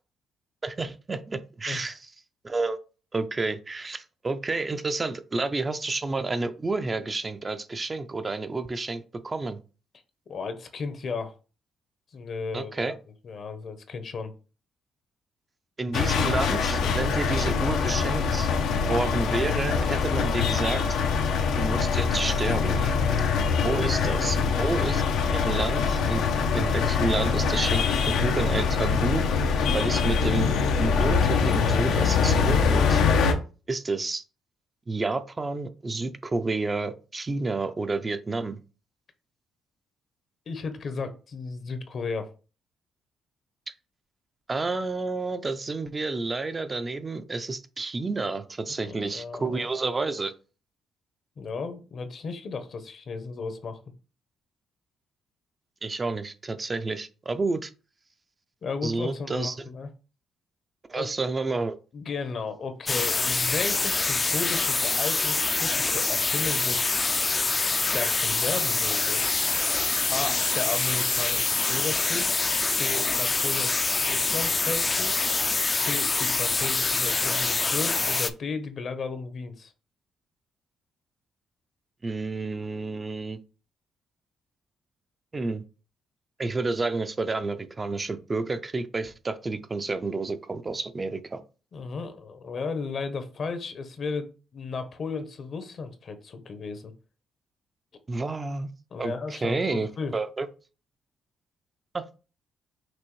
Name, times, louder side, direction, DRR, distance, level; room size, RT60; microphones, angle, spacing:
voice 1, 0.6-2.0 2.4-2.8 3.1-9.6 12.5-12.9 15.8-18.5 18.9-20.8 21.5-22.9 23.6-25.0 25.3-29.2 29.7-30.5 30.8-33.0 33.7-34.2 34.9-38.6 44.5-50.3 55.8-57.7 58.8-59.7 60.9-61.8 82.0-83.4 85.3-85.6 86.4-91.4 98.1-98.7 99.0-100.5 101.9-102.0, right 3 dB, 25° right, 9 dB, 0.5 m, -30 dB
voice 2, 10.3-11.4 12.1-12.9 13.2-14.3 23.5-24.1 40.5-42.3 48.8-49.7 51.4-53.8 58.6-59.9 61.0-61.1 61.9-66.9 67.9-69.2 70.1-72.3 72.8-75.2 75.8-79.7 91.7-96.9 98.9-100.1, left 4 dB, 50° left, 9 dB, 0.8 m, -34 dB
sound 1, 15.9-33.3, left 5 dB, 85° left, 0.7 m, -24 dB
sound 2, 62.9-78.3, left 3 dB, 25° left, 0.4 m, -25 dB
6.0 x 2.7 x 3.1 m, 0.34 s
cardioid pair, 90°, 0 cm